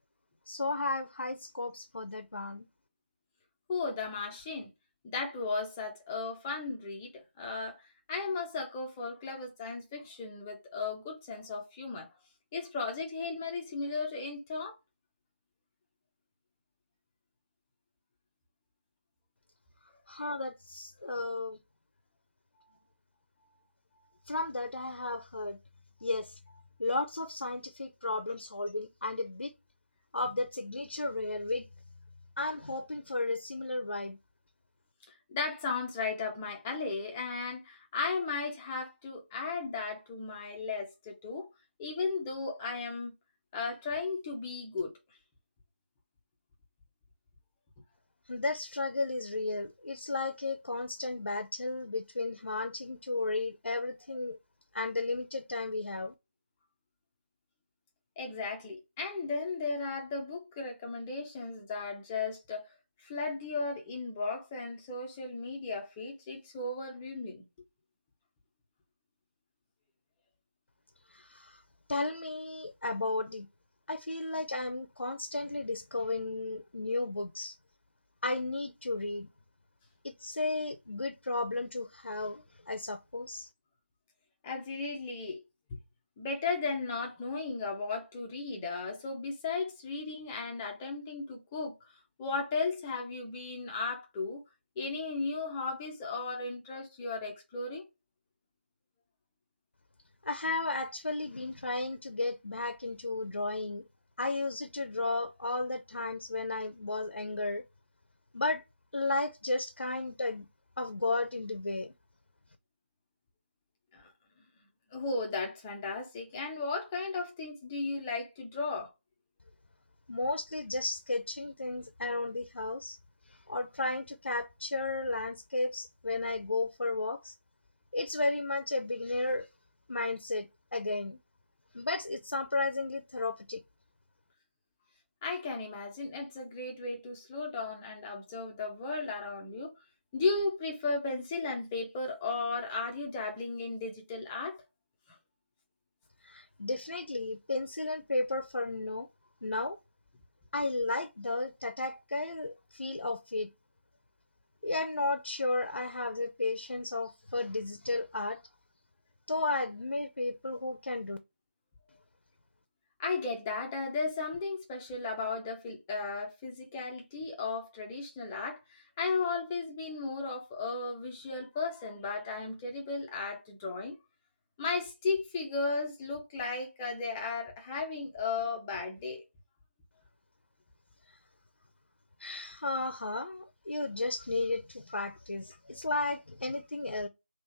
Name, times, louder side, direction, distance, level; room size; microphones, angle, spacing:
voice 1, 0.5-2.6 20.1-21.6 24.3-25.6 26.0-26.4 26.8-29.5 30.1-31.7 32.4-34.2 48.3-54.4 54.7-56.1 71.1-71.6 71.9-73.5 73.9-77.6 78.2-79.3 80.0-83.5 100.2-103.8 104.2-107.6 108.3-108.6 108.9-110.5 110.8-111.9 120.1-123.0 123.3-127.3 127.9-129.5 129.9-131.2 131.7-133.6 146.2-149.1 149.4-149.8 150.5-153.5 154.6-158.4 159.3-161.2 181.1-181.2 182.2-187.1, left 2 dB, 70° left, 0.5 m, -33 dB
voice 2, 3.7-4.7 5.0-12.1 12.5-14.8 22.6-22.7 35.1-41.5 41.8-43.1 43.5-44.9 58.2-62.7 63.0-67.4 84.4-85.4 86.2-91.8 92.2-94.4 94.8-97.9 113.9-114.1 114.9-118.9 135.2-139.7 140.1-144.6 145.1-145.2 163.0-174.0 174.6-179.2, left 4 dB, 5° left, 0.4 m, -35 dB
3.5 x 2.4 x 3.0 m
figure-of-eight pair, 160°, 7 cm